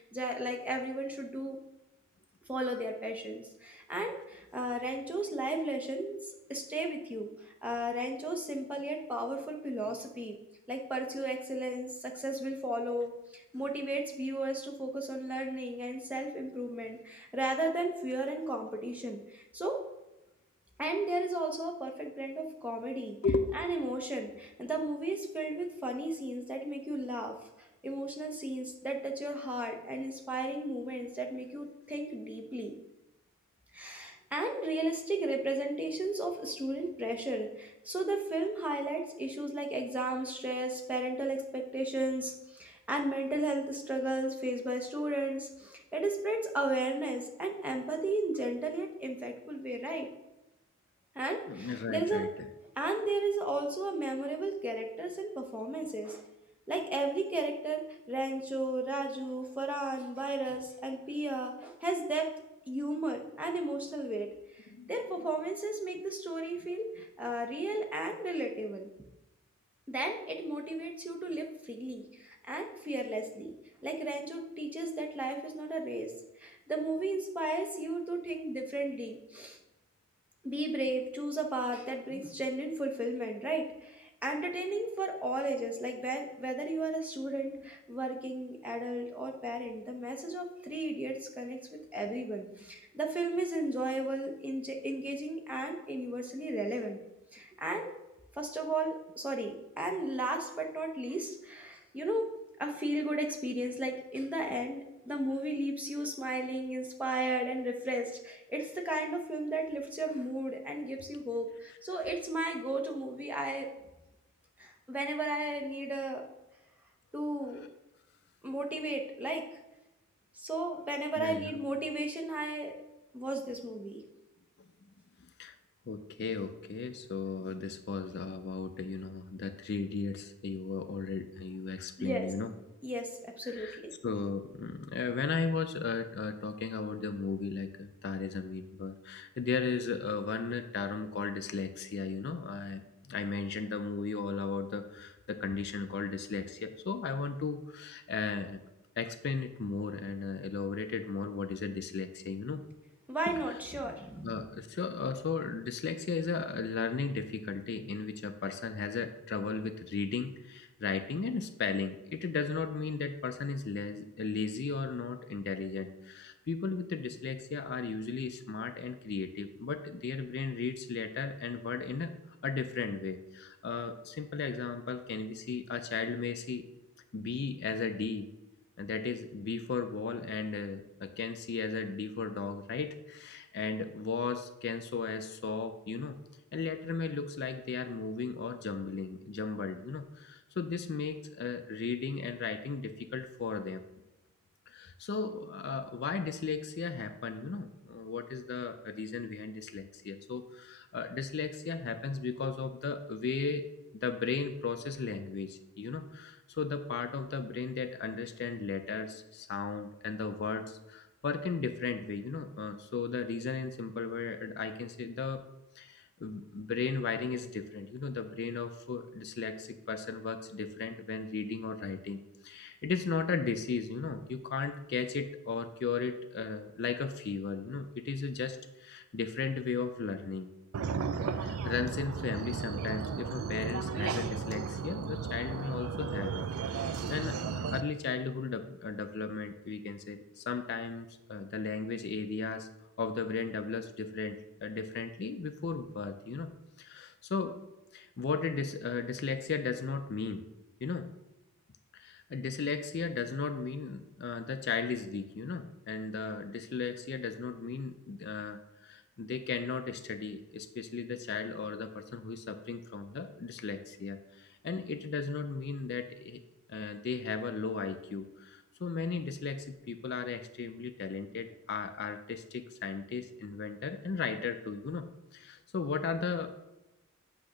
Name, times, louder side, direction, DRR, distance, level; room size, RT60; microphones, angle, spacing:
voice 1, 0.0-1.6 2.5-6.1 6.5-10.4 10.7-19.8 20.8-23.2 23.5-32.7 33.7-50.1 51.1-52.3 52.8-56.2 56.7-62.3 62.7-64.3 64.5-68.9 69.9-73.5 73.8-76.1 76.4-79.6 80.4-91.6 91.9-97.0 97.3-97.9 98.3-102.2 102.6-113.7 114.6-116.2 117.1-117.6 118.4-119.5 120.3-122.7 123.1-124.0 132.0-132.3 132.8-133.9 153.1-154.4, right 1 dB, 5° right, 2 dB, 0.7 m, -35 dB
voice 2, 23.2-23.6 51.5-52.3 64.7-64.9 117.5-117.7 121.2-121.6 125.4-125.6 125.9-132.5 133.4-148.6 149.0-152.6 154.2-172.1 172.4-176.7 177.1-178.3 178.8-186.2 186.5-193.8 194.7-203.7 203.9-215.4 215.8-230.5 231.3-242.7 243.0-246.5 246.8-247.6 247.9-250.4 250.8-251.1 251.9-266.4 266.7-276.6, left 5 dB, 50° left, 10 dB, 0.4 m, -36 dB
sound 1, 230.7-237.8, right 6 dB, 85° right, 0.4 m, -35 dB
8.3 x 2.8 x 6.1 m, 0.98 s
head